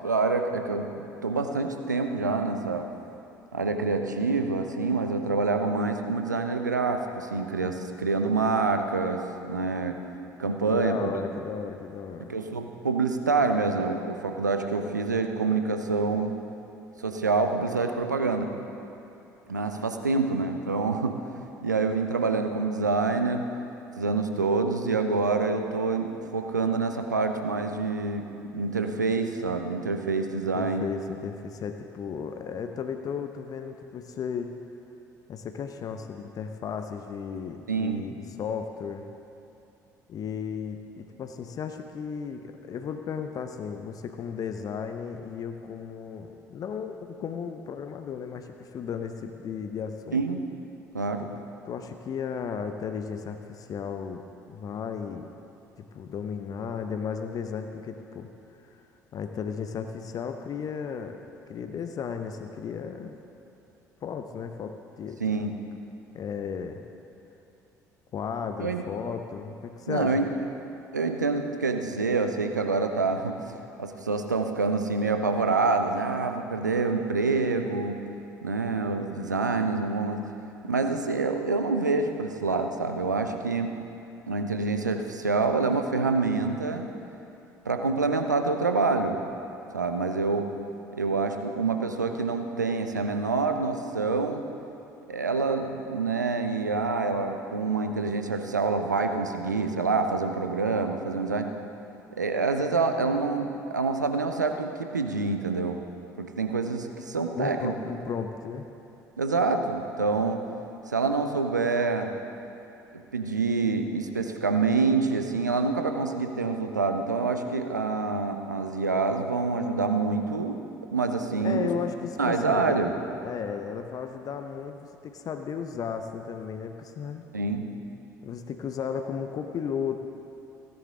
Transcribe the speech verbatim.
A área é que eu estou bastante tempo já nessa área criativa, assim, mas eu trabalhava mais como designer gráfico, assim, criando marcas, né, campanha, porque eu sou publicitário mesmo. A faculdade que eu fiz é de comunicação social, publicidade e propaganda, mas faz tempo, né? Então, e aí eu vim trabalhando como designer esses anos todos, e agora eu estou focando nessa parte mais de interface, sabe? Interface design. Interface, interface é tipo, é, eu também tô, tô vendo tipo esse, essa questão assim, de interfaces de, de software. E, e tipo assim, você acha que, eu vou lhe perguntar assim, você como designer e eu como, não como programador, né, mas tipo estudando esse tipo de, de assunto. Sim, claro. Tu acha que a inteligência artificial vai tipo dominar, ainda mais o design, porque tipo a inteligência artificial cria, cria design, assim, cria fotos, né? Foto de, Sim. É, quadro, eu foto. O que você Não, acha? Eu, eu entendo o que tu quer dizer, eu sei que agora tá, as pessoas estão ficando assim meio apavoradas, ah, vou perder o emprego, né? Os designers, mas assim, eu, eu não vejo por esse lado, sabe? Eu acho que a inteligência artificial ela é uma ferramenta para complementar teu trabalho, sabe? Mas eu, eu acho que uma pessoa que não tem assim, a menor noção, ela, né, e ah, ela, com uma inteligência artificial ela vai conseguir, sei lá, fazer um programa, fazer um design, é, às vezes ela, ela, não, ela não sabe nem ao certo o que pedir, entendeu? Porque tem coisas que são técnicas. Um prompt, né? Exato. Então, se ela não souber pedir especificamente, assim, ela nunca vai conseguir ter um resultado. Então eu acho que a, as I As vão ajudar muito, mas assim, é, eu acho que isso na área. É, ela vai ajudar muito, você tem que saber usar assim também, né? Porque senão Sim. você tem que usar ela como um copiloto.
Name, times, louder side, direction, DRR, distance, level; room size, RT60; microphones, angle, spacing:
voice 1, 0.0-0.9 1.2-2.9 3.5-10.0 10.4-11.1 12.3-16.4 17.0-18.5 19.5-21.2 21.6-23.4 24.0-28.3 28.5-30.9 37.7-38.0 50.1-50.4 50.9-51.2 65.2-65.5 68.6-68.8 69.9-70.3 70.9-73.4 73.8-78.0 78.4-80.2 80.6-83.7 84.3-86.9 87.7-89.2 89.7-90.5 90.9-94.4 95.1-101.5 102.2-105.8 106.2-107.8 109.2-110.4 110.9-112.1 113.1-120.6 120.9-121.7 122.2-122.9 127.3-127.7, right 4 dB, 85° right, 6 dB, 0.6 m, -26 dB
voice 2, 10.7-12.3 30.5-34.6 35.3-39.1 40.1-50.2 51.6-55.3 55.9-58.3 58.7-58.8 59.1-61.2 61.5-63.2 64.0-65.3 66.1-66.8 68.1-70.2 107.4-108.7 121.4-122.8 123.2-127.3 128.2-130.0, left 6 dB, 40° left, 7 dB, 0.7 m, -34 dB
16.0 x 10.5 x 3.7 m, 2.9 s
figure-of-eight pair, 55°, 9 cm